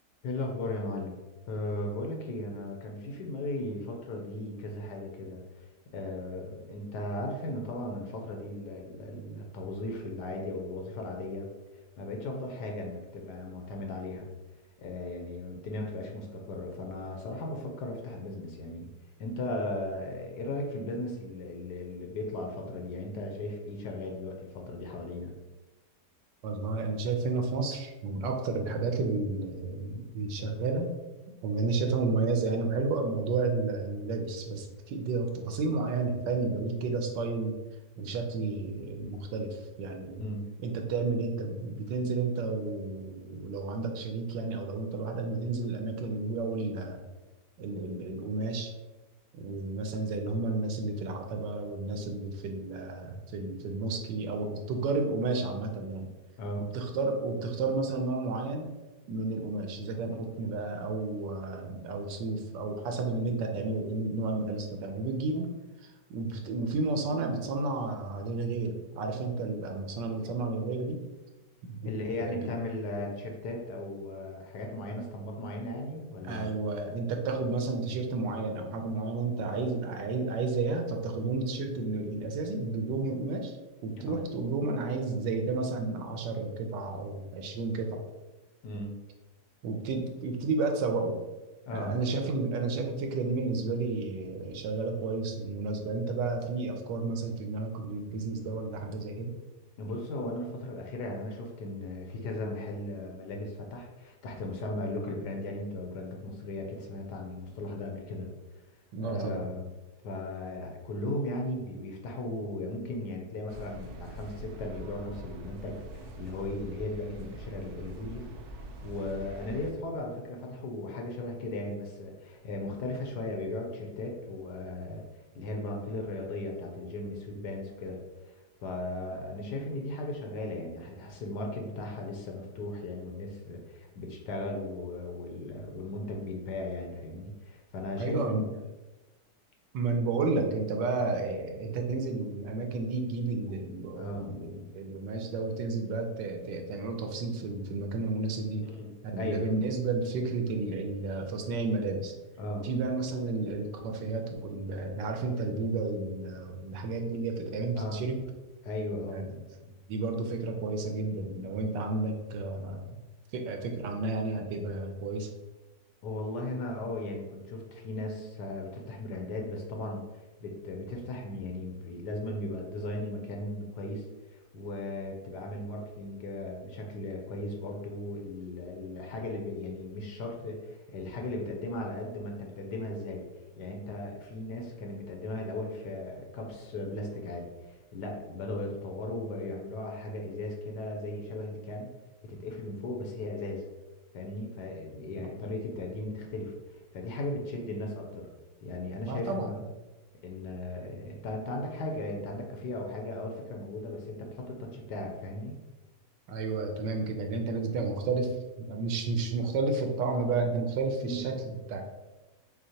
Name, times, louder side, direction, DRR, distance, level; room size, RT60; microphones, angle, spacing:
voice 1, 0.2-1.2 1.5-5.6 5.9-11.5 12.0-14.3 14.8-18.9 19.2-25.3 40.2-40.4 56.4-56.6 64.5-64.6 71.8-76.5 84.1-84.2 88.6-88.9 91.7-91.9 99.8-108.3 109.0-109.7 110.0-125.0 125.3-138.5 144.0-144.3 148.6-148.9 149.2-149.5 152.4-152.7 157.7-158.0 158.6-159.2 166.0-183.3 183.6-191.9 192.2-193.7 194.1-198.3 198.6-199.6 200.2-205.5 211.0-211.3, left 2 dB, 75° left, 1 dB, 1.2 m, -37 dB
voice 2, 26.4-30.9 31.4-37.6 38.0-40.2 40.6-47.0 47.6-48.7 49.3-56.1 56.6-58.7 59.1-65.5 65.8-71.0 71.7-71.9 72.2-72.5 76.2-83.5 83.8-88.0 89.6-91.2 91.7-99.3 108.9-109.5 138.0-138.5 139.7-148.7 149.0-152.1 152.6-158.2 159.1-159.3 159.9-163.0 163.3-165.3 195.1-195.3 199.1-199.6 206.3-208.3 208.6-211.8, right 3 dB, 90° right, 4 dB, 1.3 m, -32 dB
sound 1, 113.5-119.7, right 1 dB, 70° right, 1.0 m, -44 dB
6.3 x 2.3 x 2.8 m, 1.1 s
omnidirectional pair, 1.9 m